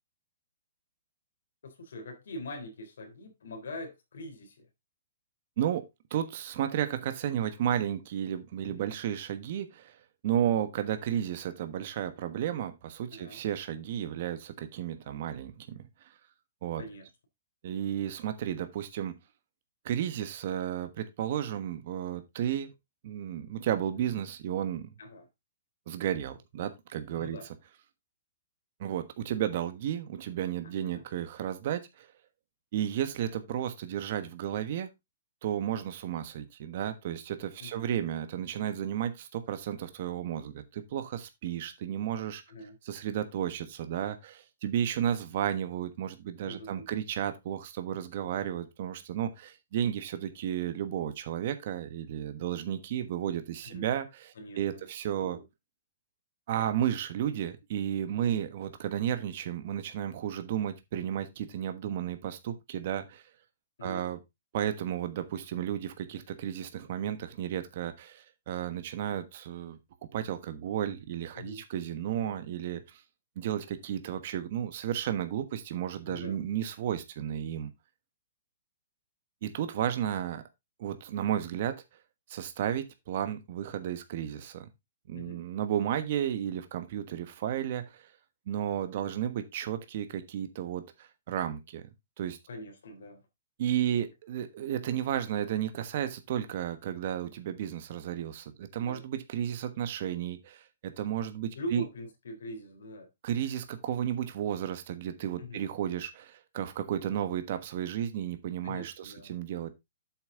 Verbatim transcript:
Вот слушай, а какие маленькие шаги помогают в кризисе? Ну, тут смотря как оценивать маленькие или или большие шаги, но когда кризис- это большая проблема, по сути, Да. все шаги являются какими-то маленькими. Вот. Конечно. И смотри, допустим, кризис, э, предположим, э, ты, м, у тебя был бизнес, и он Ага. сгорел, да, как Ну да. говорится. Вот, у тебя долги, у тебя нет Мгм. денег их раздать, и если это просто держать в голове, то можно с ума сойти, да. То есть это всё Мгм. время, это начинает занимать сто процентов твоего мозга. Ты плохо спишь, ты не можешь Мгм. сосредоточиться, да, тебе еще названивают, может быть, даже там Мгм. кричат, плохо с тобой разговаривают, потому что, ну, деньги всё-таки любого человека или должники выводят из Мгм. себя, и это Конечно. всё А мы ж люди, и мы вот когда нервничаем, мы начинаем хуже думать, принимать какие-то необдуманные поступки, да. Мгм. А, поэтому вот, допустим, люди в каких-то кризисных моментах нередко, э, начинают, э, покупать алкоголь или ходить Мгм. в казино, или делать какие-то вообще, ну, совершенно глупости, может, даже Да. н не свойственные им. И тут важно, вот на мой взгляд, составить план выхода из кризиса. Мгм. М, на бумаге или в компьютере в файле, но должны быть четкие какие-то вот рамки. То есть Конечно, да. И, э, это неважно, это не касается только, когда у тебя бизнес разорился. Это может быть кризис отношений, это может быть Любой, в кри принципе, кризис, да. кризис какого-нибудь возраста, где ты вот Мгм. переходишь ка в какой-то новый этап своей жизни и не понимаешь, что Конечно, с да. этим делать.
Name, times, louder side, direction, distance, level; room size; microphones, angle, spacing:
voice 1, 1.6-4.7 8.6-8.9 13.1-13.4 16.8-17.1 25.0-25.3 27.1-27.5 30.6-31.0 37.6-37.9 42.5-42.8 46.4-46.9 53.6-53.9 54.4-54.9 55.2-55.5 58.2-58.4 63.8-64.1 71.3-71.7 76.1-76.4 85.1-85.5 92.5-93.3 98.8-99.1 101.5-103.1 105.4-105.7 108.6-109.3, left 1 dB, 80° left, 3.4 m, -43 dB
voice 2, 5.6-10.0 10.2-15.8 16.6-16.8 17.6-19.1 19.8-22.7 23.0-24.9 25.9-27.4 28.8-32.1 32.7-34.9 35.4-42.4 42.8-55.4 56.5-63.2 63.8-64.2 64.5-69.8 70.1-73.0 73.4-77.7 79.4-80.4 80.8-81.8 82.3-84.7 85.1-88.1 88.5-91.9 92.2-92.4 93.6-101.8 103.2-109.7, right 10 dB, 50° right, 1.3 m, -33 dB
8.1 x 6.6 x 3.8 m
hypercardioid pair, 155°, 0 cm